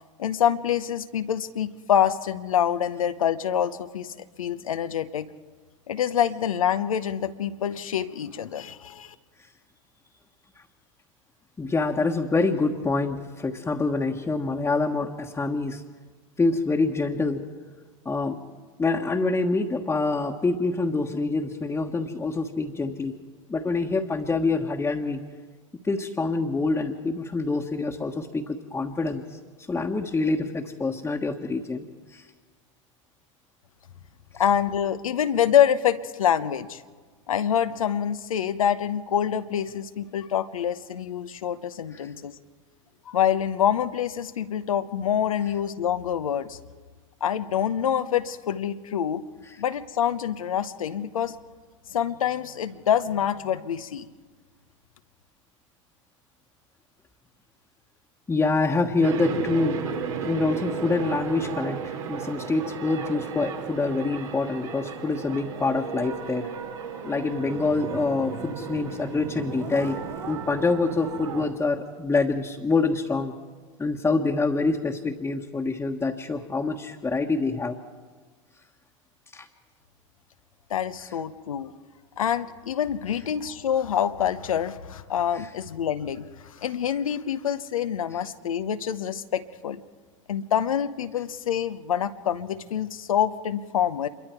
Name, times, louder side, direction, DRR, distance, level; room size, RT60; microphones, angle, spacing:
voice 1, 0.2-5.3 5.9-9.1 34.4-36.8 37.3-42.3 43.1-46.6 47.2-49.2 49.6-51.3 51.9-54.1 80.7-81.7 82.2-86.3 86.6-89.8 90.3-94.1, left 9 dB, 85° left, 10 dB, 0.9 m, -26 dB
voice 2, 11.6-15.8 16.4-17.4 18.0-18.4 18.8-23.2 23.5-25.2 25.9-29.2 29.7-32.2 42.0-42.1 58.3-59.8 60.2-66.5 67.0-73.3 73.8-77.8 79.3-79.5 85.3-85.5, left 3 dB, 15° left, -2 dB, 1.4 m, -26 dB
sound 1, 59.0-71.5, right 6 dB, 75° right, 3.3 m, -34 dB
26.0 x 22.5 x 4.6 m, 1.4 s
hypercardioid pair, 95°, 17 cm